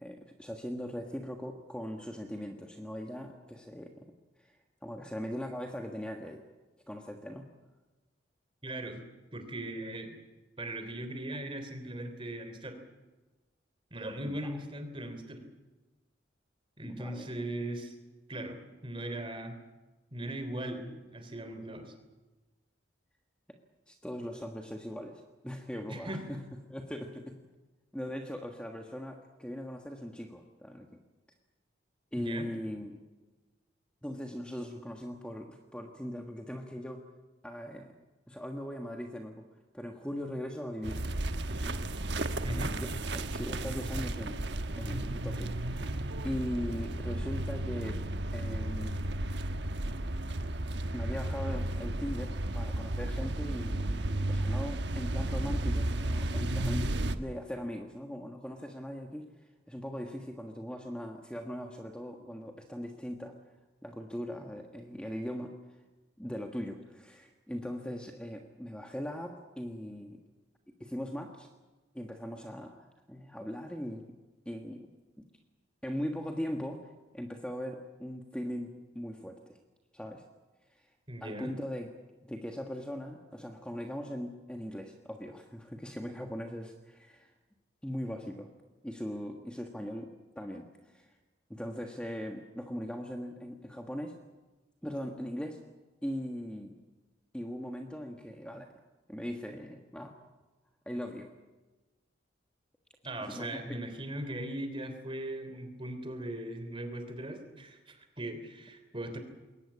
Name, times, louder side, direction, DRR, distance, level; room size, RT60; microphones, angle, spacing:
voice 1, 0.0-4.1 4.4-6.4 6.9-7.5 14.2-14.6 16.8-17.3 23.9-26.4 26.7-27.4 27.9-30.9 32.1-33.0 34.0-37.0 37.4-37.9 38.3-39.4 39.7-41.0 41.6-41.8 42.5-44.4 44.8-48.0 48.3-49.2 50.9-59.3 59.7-63.3 63.8-65.5 66.2-70.2 70.8-71.5 71.9-74.0 74.4-74.9 75.8-76.8 77.1-79.6 79.9-80.2 80.7-80.9 81.2-81.9 82.2-87.3 87.8-88.5 88.8-90.1 90.3-91.1 91.5-94.1 94.8-95.6 96.0-96.7 97.3-98.7 99.1-100.1 100.8-101.3 103.2-103.5, equal, 5° left, 3 dB, 1.4 m, -40 dB
voice 2, 8.6-9.0 9.3-10.2 10.6-12.8 13.9-15.4 16.8-17.9 18.3-19.6 20.1-21.9 25.9-26.2 32.2-32.5 42.4-42.8 81.1-81.5 103.0-109.2, right 1 dB, 25° right, 8 dB, 3.1 m, -39 dB
sound 1, 40.8-57.2, right 1 dB, 65° right, 1.2 m, -33 dB
22.0 x 18.5 x 8.6 m, 1.2 s
head